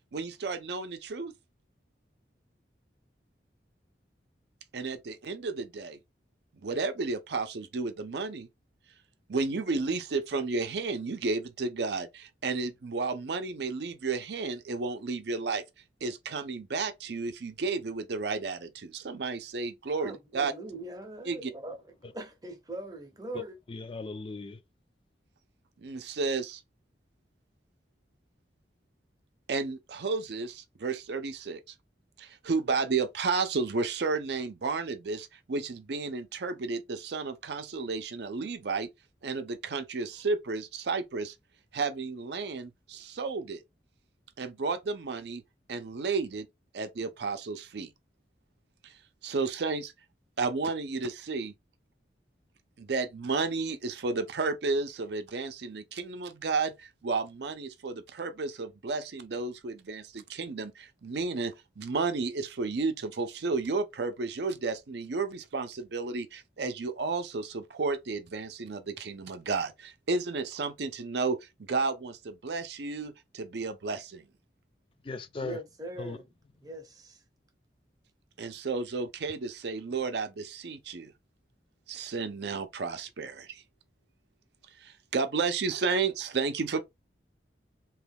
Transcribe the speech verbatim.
when you start knowing the truth. And at the end of the day, whatever the apostles do with the money, when you release it from your hand, you gave it to God. And it, while money may leave your hand, it won't leave your life. It's coming back to you if you gave it with the right attitude. Somebody say, glory to God. Glory, glory, glory. Yeah, hallelujah. And it says, and Joses, verse thirty-six, who by the apostles were surnamed Barnabas, which is being interpreted the son of consolation, a Levite, and of the country of Cyprus, Cyprus, having land, sold it, and brought the money and laid it at the apostles' feet. So, saints, I wanted you to see that money is for the purpose of advancing the kingdom of God, while money is for the purpose of blessing those who advance the kingdom, meaning money is for you to fulfill your purpose, your destiny, your responsibility, as you also support the advancing of the kingdom of God. Isn't it something to know God wants to bless you to be a blessing? Yes, sir. Yes, sir. Yes. And so it's okay to say, Lord, I beseech you, send now prosperity. God bless you, saints. Thank you for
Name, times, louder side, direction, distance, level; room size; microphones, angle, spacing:
voice 1, 0.1-1.3 4.7-6.0 6.6-8.5 9.3-15.6 16.0-20.5 21.3-21.5 25.8-26.6 29.5-31.7 32.2-38.9 39.2-41.3 41.7-43.6 44.4-45.4 45.7-46.5 46.7-47.9 48.8-48.9 49.2-49.9 50.4-51.5 52.8-71.4 71.7-74.3 78.4-81.1 81.9-83.6 84.8-86.8, right 4 dB, 70° right, 0.5 m, -32 dB
voice 2, 20.0-23.6 75.4-76.3 76.6-77.2, right 1 dB, 20° right, 0.6 m, -41 dB
voice 3, 23.7-24.6 75.0-75.6 76.0-76.2, left 3 dB, 30° left, 0.4 m, -38 dB
3.0 x 2.3 x 3.4 m
head